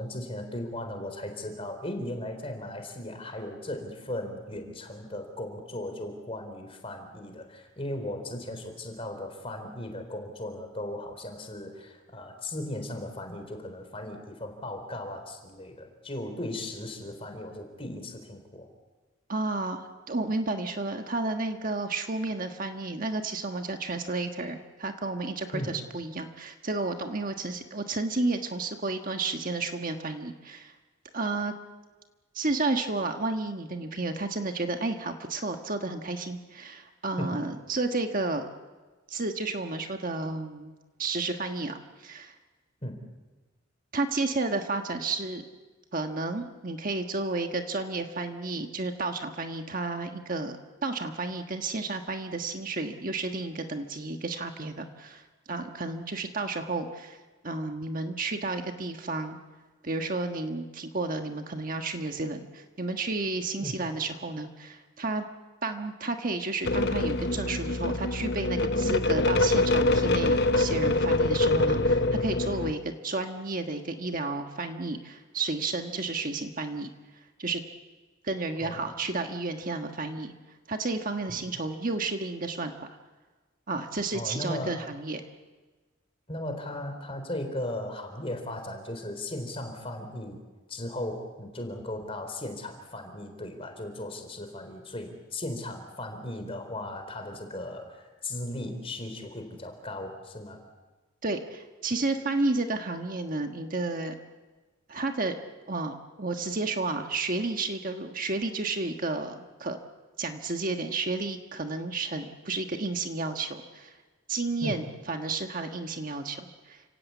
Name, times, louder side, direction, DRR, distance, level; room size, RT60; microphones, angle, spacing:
voice 1, 0.0-18.7 25.5-25.8 37.2-37.4 42.8-43.0 63.6-63.8 78.6-78.9 81.3-81.5 84.1-84.8 86.3-90.4 90.7-100.6 114.6-114.8, left 1 dB, 25° left, 5 dB, 3.9 m, -37 dB
voice 2, 19.3-30.7 31.1-31.5 32.3-38.4 39.1-40.7 41.0-42.3 43.9-45.4 45.9-57.2 57.4-59.4 59.8-65.2 65.6-76.9 77.4-77.6 78.2-80.3 80.7-82.7 83.7-85.2 101.2-104.1 104.9-105.3 105.7-109.8 110.2-114.0 114.3-116.8, right 3 dB, 40° right, 5 dB, 1.4 m, -32 dB
sound 1, 66.6-72.7, left 2 dB, 55° left, 1.0 m, -25 dB
29.5 x 17.5 x 8.3 m, 1.3 s
head